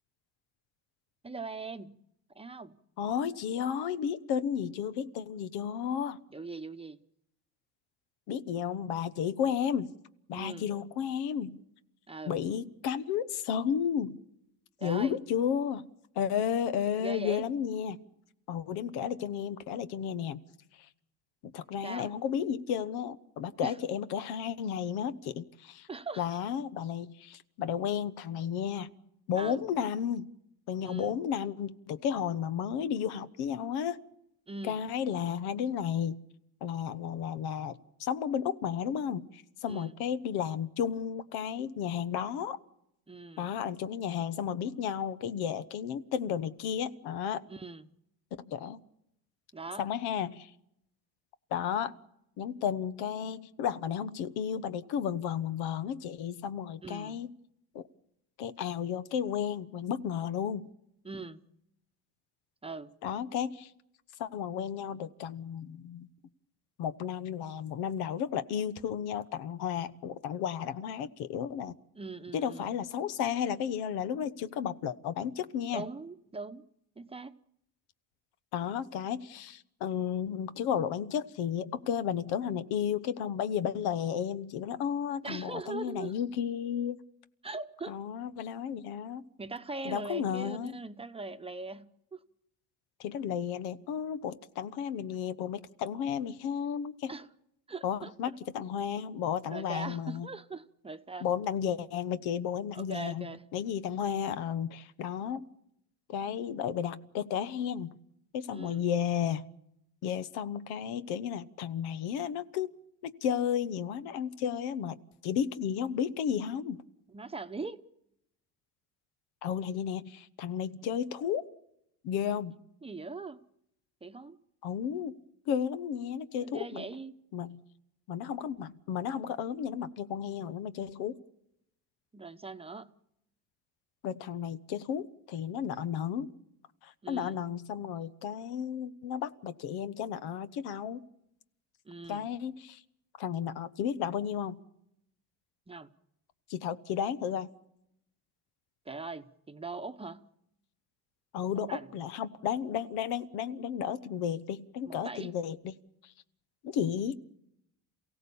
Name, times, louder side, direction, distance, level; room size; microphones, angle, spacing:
voice 1, 1.2-2.0 2.3-2.8 6.3-7.0 10.3-10.7 12.1-12.4 14.8-15.2 17.0-17.5 21.8-22.1 23.6-23.7 25.9-26.2 29.4-29.6 30.8-31.2 34.5-34.8 39.7-39.9 43.1-43.5 47.5-47.9 49.5-49.9 56.8-57.2 61.0-61.4 62.6-62.9 71.9-72.7 75.7-76.6 77.0-77.3 85.2-86.1 87.4-88.0 89.4-92.2 97.1-97.3 97.7-98.3 99.4-101.3 102.7-103.4 108.5-108.9 117.1-117.8 122.8-123.4 124.0-124.4 126.4-127.2 132.1-132.9 137.0-137.4 141.9-142.3 145.7-145.9 148.9-150.3 151.5-151.9 154.8-155.3, right 3 dB, 15° right, 0.9 m, -41 dB
voice 2, 3.0-6.2 8.3-9.9 10.3-11.6 12.2-14.2 14.8-15.9 16.1-18.0 18.5-20.4 20.7-20.9 21.4-25.9 26.2-28.9 29.3-30.3 30.7-34.0 34.6-36.2 36.6-42.6 43.4-47.4 48.4-48.8 49.8-50.5 51.5-51.9 52.4-57.3 57.7-57.8 58.4-60.7 63.0-63.7 64.2-66.1 66.8-71.8 72.3-75.9 78.5-87.0 87.9-89.2 89.8-90.8 93.0-97.1 97.8-100.3 101.2-105.4 106.1-108.0 108.3-109.5 110.0-112.7 113.0-116.8 119.4-121.4 122.0-122.6 124.6-125.2 125.5-126.9 127.3-127.6 128.1-131.2 134.0-136.3 136.8-141.0 142.1-142.8 143.2-144.6 146.5-147.5 151.3-155.8 156.0-156.1 156.6-157.2, left 8 dB, 85° left, 1.2 m, -33 dB
28.0 x 16.5 x 7.0 m
cardioid pair, 110°, 37 cm